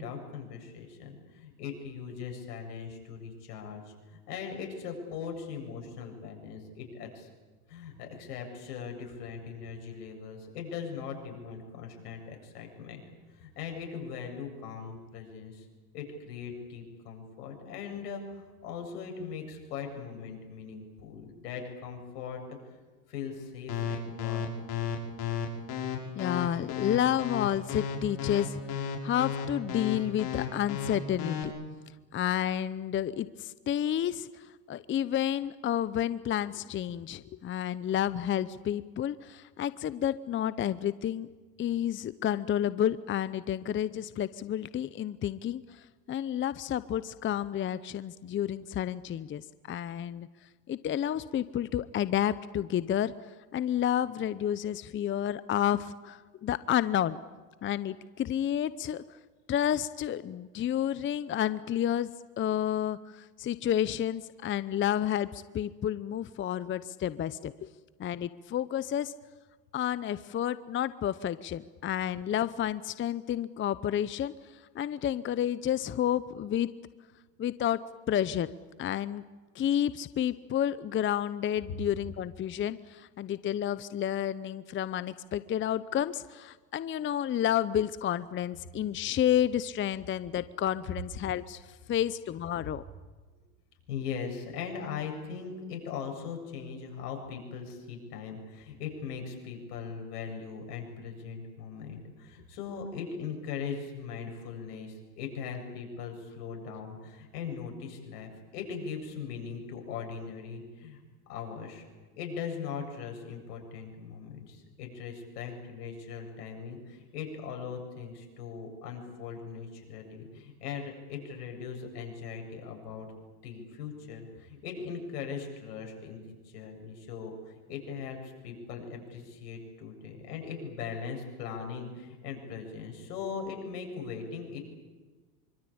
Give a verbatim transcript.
without conversation. It uses silence to recharge, and it supports emotional balance. It ex- accepts uh, different energy levels. It does not demand constant excitement, and it value calm presence. It creates deep comfort, and uh, also it makes quiet moment meaningful. That comfort feels safe and warm. Yeah, love also teaches how to deal with uncertainty, and uh, it stays uh, even uh, when plans change. And love helps people accept that not everything is controllable, and it encourages flexibility in thinking. And love supports calm reactions during sudden changes, and it allows people to adapt together. And love reduces fear of the unknown, and it creates trust during unclear uh, situations. And love helps people move forward step by step, and it focuses on effort, not perfection. And love finds strength in cooperation, and it encourages hope with without pressure, and keeps people grounded during confusion. And it allows learning from unexpected outcomes. And you know, love builds confidence in shared strength, and that confidence helps face tomorrow. Yes, and I think it also changes how people see time. It makes people value and present moment. So it encourages mindfulness. It helps people slow down and notice life. It gives meaning to ordinary hours. It does not rush important moments. It respects natural timing. It allows things to unfold naturally, and it reduces anxiety about the future. It encourages trust in the journey. So it helps people appreciate today, and it balance planning and presence. So it make waiting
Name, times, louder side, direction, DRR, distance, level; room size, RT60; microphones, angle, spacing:
voice 1, 0.0-7.3 7.7-13.0 13.4-15.7 15.9-22.6 23.1-24.5 93.9-111.0 111.3-111.8 112.2-123.1 123.4-134.6, left 6 dB, 75° left, 3 dB, 7.9 m, -40 dB
sound 1, 23.7-31.4, left 9 dB, 50° left, 6.0 m, -33 dB
voice 2, 26.2-31.5 32.1-41.3 41.6-50.3 50.7-53.1 53.5-57.2 57.6-59.0 59.5-62.1 62.4-67.7 68.0-69.1 69.7-76.7 77.4-78.5 78.8-79.2 79.5-91.6 91.9-92.8, left 10 dB, 25° left, 15 dB, 0.8 m, -30 dB
26.0 x 24.5 x 8.7 m, 1.3 s
supercardioid pair, 110°, 48 cm